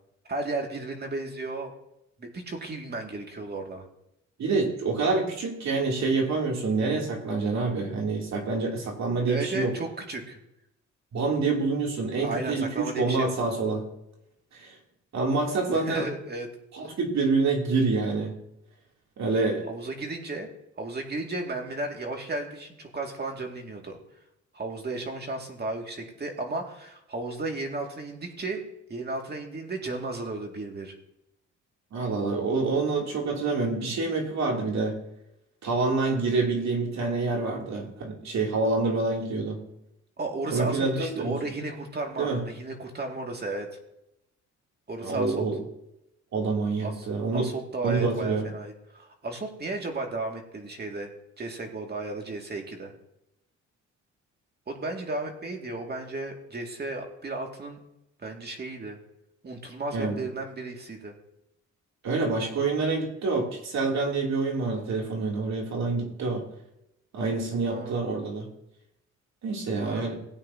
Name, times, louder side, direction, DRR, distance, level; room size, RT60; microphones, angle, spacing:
voice 1, 0.3-1.7 2.2-3.8 9.3-10.4 12.2-13.3 15.7-16.5 19.7-20.5 20.8-24.0 24.5-28.6 28.9-30.9 40.2-43.7 44.9-45.5 46.8-47.1 47.3-51.1 51.4-52.9 54.7-57.8 58.2-59.0 59.4-61.1 67.6-68.1 69.8-70.1, right 2 dB, 35° right, 2 dB, 2.4 m, -34 dB
voice 2, 4.4-9.7 11.1-12.7 13.0-13.8 14.5-14.7 15.1-16.0 16.7-18.3 19.2-19.6 31.9-34.9 35.6-39.6 40.5-41.3 42.2-42.4 45.0-45.6 46.3-47.5 47.8-48.5 59.9-60.2 62.0-66.4 67.1-68.5 69.4-70.1, right 3 dB, 65° right, -1 dB, 3.1 m, -27 dB
17.5 x 8.9 x 2.9 m, 0.83 s
cardioid pair, 90°, 30 cm